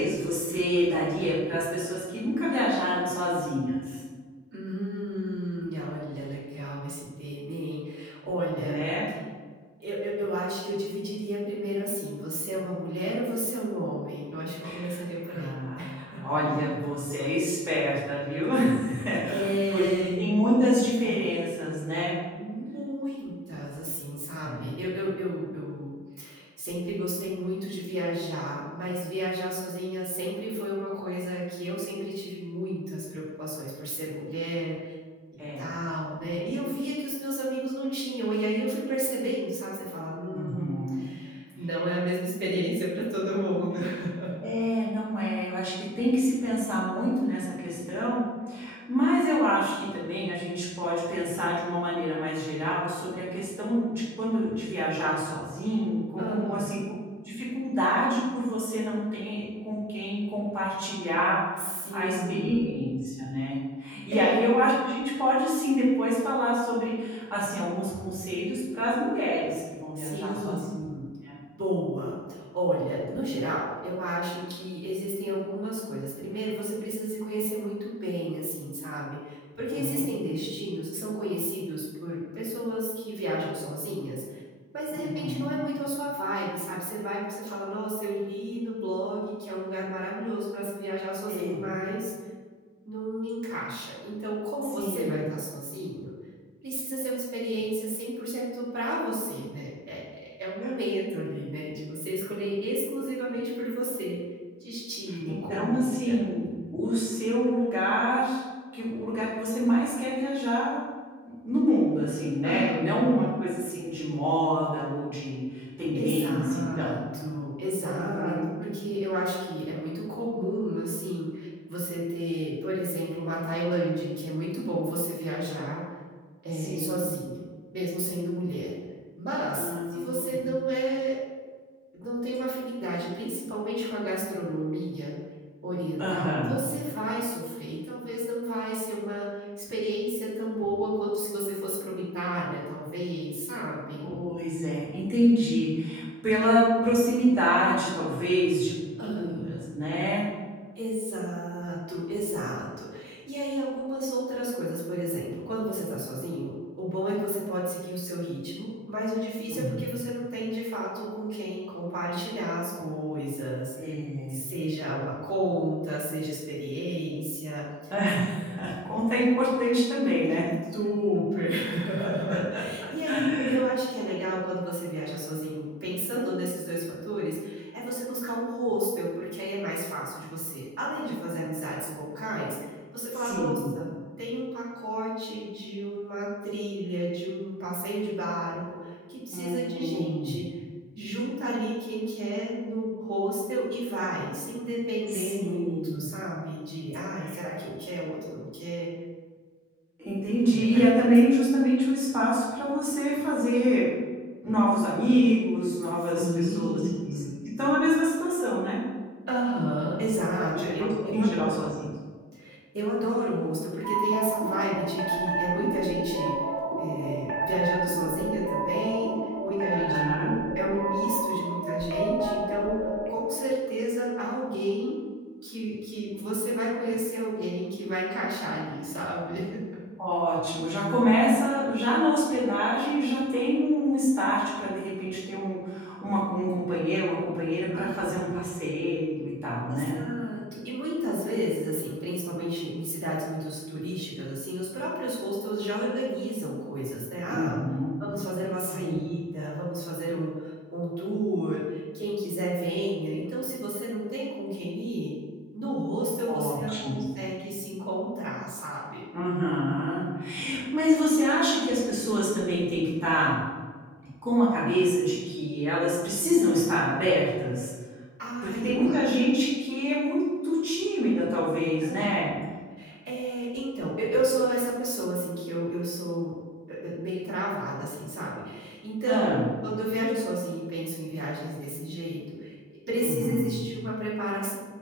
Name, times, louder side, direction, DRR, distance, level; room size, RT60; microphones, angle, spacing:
voice 1, 0.0-4.0 8.6-9.0 14.6-14.9 15.3-19.8 20.2-22.1 24.4-24.7 35.4-35.7 40.3-41.0 44.4-56.8 57.2-70.6 71.2-71.4 79.7-80.0 84.9-85.5 91.3-91.5 94.8-95.2 100.6-100.7 105.3-108.4 108.7-110.8 111.4-117.0 118.0-118.5 126.6-127.0 129.6-130.3 136.0-136.6 144.0-148.7 149.0-150.2 159.5-159.7 163.8-164.4 167.9-170.5 172.0-172.6 173.0-173.6 183.2-183.7 189.3-190.3 195.3-196.0 197.2-197.3 200.0-203.8 204.4-207.1 207.6-208.8 210.8-211.7 219.7-220.3 230.0-240.0 247.3-247.9 248.8-249.0 256.3-257.0 259.1-263.3 264.2-267.7 268.6-272.3 279.1-279.4 283.2-283.6, equal, 10° right, -10 dB, 0.8 m, -27 dB
voice 2, 4.5-8.8 9.8-16.3 19.3-20.3 21.0-21.2 22.3-34.9 35.6-44.4 56.2-56.8 61.8-62.7 64.1-64.4 70.0-71.1 71.5-84.4 84.7-92.1 92.8-96.1 96.6-100.0 100.4-104.2 104.6-106.2 112.4-113.3 115.9-126.0 126.4-127.4 127.7-128.7 129.2-131.2 131.9-135.2 135.6-144.2 149.0-149.6 150.8-156.5 156.8-163.9 164.3-167.9 170.3-170.4 170.7-183.9 184.2-190.4 190.9-198.9 200.5-200.6 206.1-207.4 209.3-211.6 212.3-216.5 216.8-225.1 225.4-229.6 237.7-238.5 239.6-247.6 248.0-255.2 255.5-259.0 268.2-269.1 271.8-272.3 272.8-276.3 276.7-284.5, right 1 dB, 55° right, -8 dB, 1.0 m, -31 dB
sound 1, 213.8-223.1, right 3 dB, 75° right, 0.6 m, -29 dB
3.0 x 2.3 x 2.4 m, 1.5 s
head